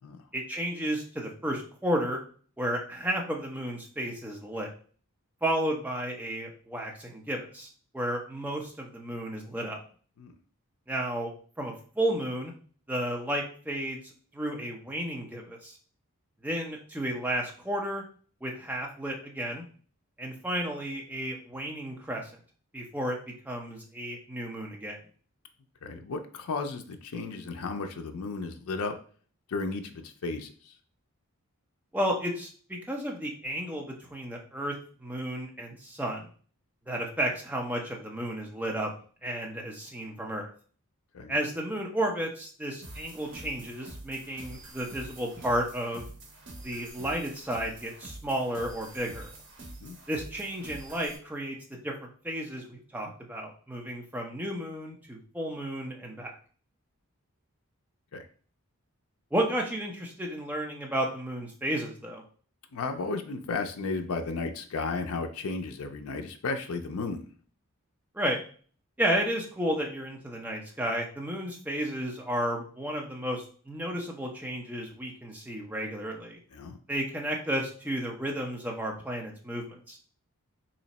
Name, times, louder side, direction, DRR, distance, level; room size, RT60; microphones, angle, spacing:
voice 1, 0.3-2.2 2.6-4.7 5.4-7.7 7.9-9.8 10.9-11.3 11.6-12.5 12.9-15.8 16.4-18.0 18.4-19.6 20.2-22.3 22.7-23.2 23.5-25.0 31.9-34.8 35.0-36.3 36.9-38.9 39.2-40.5 41.3-46.0 46.6-49.3 50.1-51.9 52.2-56.4 59.3-62.2 68.1-68.4 69.0-76.4 76.9-80.0, right 1 dB, 5° right, 0 dB, 0.6 m, -32 dB
voice 2, 25.8-28.9 29.5-30.7 41.1-41.3 49.8-50.0 58.1-58.3 62.7-67.2 76.5-76.8, left 3 dB, 75° left, 5 dB, 0.4 m, -34 dB
sound 1, 42.8-51.2, right 2 dB, 55° right, 0.9 m, -46 dB
3.1 x 2.7 x 4.0 m, 0.43 s
head